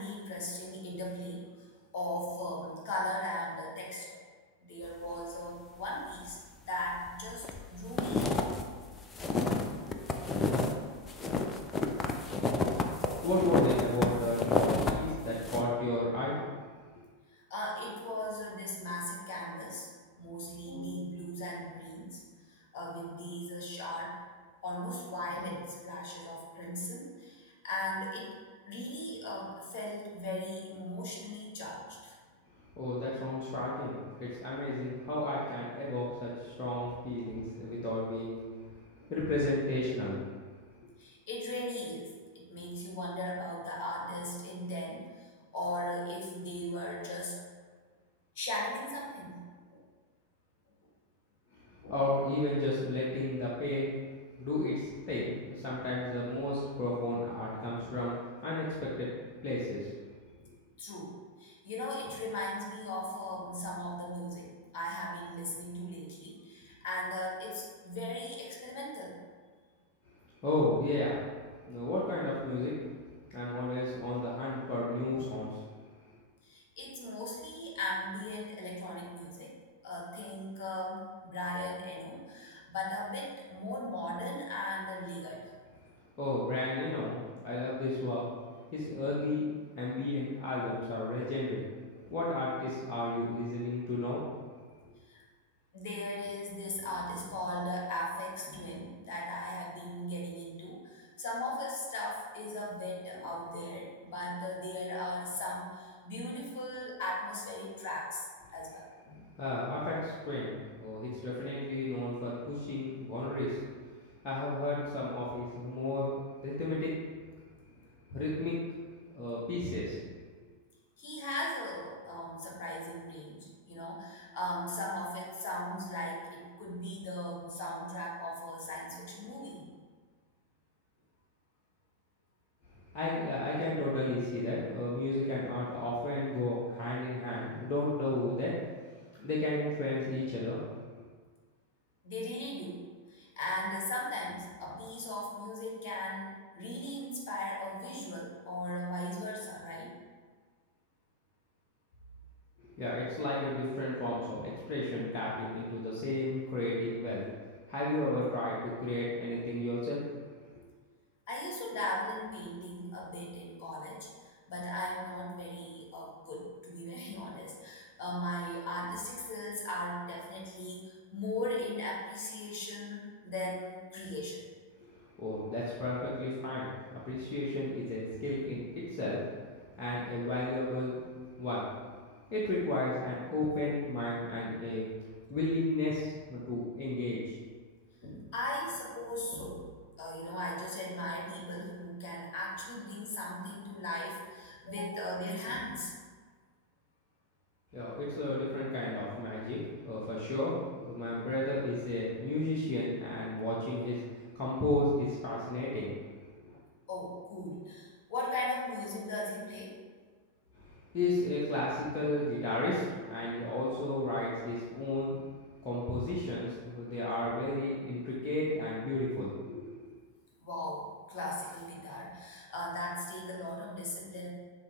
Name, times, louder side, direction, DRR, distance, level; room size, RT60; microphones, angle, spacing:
voice 1, 0.0-1.7 1.9-4.2 4.6-8.5 17.3-19.9 20.2-22.2 22.5-24.2 24.6-28.3 28.7-32.2 37.4-37.5 39.0-39.1 41.0-42.1 42.3-47.4 48.3-49.4 49.7-49.8 51.8-52.0 55.1-55.2 57.5-57.6 60.8-69.2 76.4-79.5 79.8-85.5 92.0-92.1 95.1-95.2 95.7-108.3 108.5-109.2 118.1-118.2 121.0-129.7 139.2-139.3 142.0-142.8 143.1-149.9 154.3-154.4 161.3-174.4 177.1-177.2 178.4-178.6 179.9-180.0 188.0-195.9 206.9-209.7 220.4-224.3, left 1 dB, 50° left, -2 dB, 1.5 m, -38 dB
Close-micd Snow Steps, 7.0-7.6 7.9-10.7 11.0-14.9 15.3-15.6, left 3 dB, 20° left, 0.5 m, -30 dB
voice 2, 12.8-16.4 32.8-38.4 38.8-40.3 51.7-54.0 54.4-58.1 58.4-59.1 59.4-59.9 70.4-71.2 71.7-72.8 73.3-75.6 86.2-88.2 88.7-91.6 92.1-94.3 109.4-113.6 114.0-116.1 116.4-117.0 118.1-118.6 119.1-120.0 132.9-138.6 139.2-140.6 152.8-157.3 157.7-160.0 174.8-174.9 175.2-179.2 179.5-181.7 182.3-184.9 185.3-187.4 197.7-204.1 204.3-205.9 206.5-206.6 210.6-215.2 215.6-219.6, left 2 dB, 35° left, -6 dB, 1.1 m, -33 dB
6.8 x 2.9 x 4.8 m, 1.5 s
figure-of-eight pair, 90°, 0 cm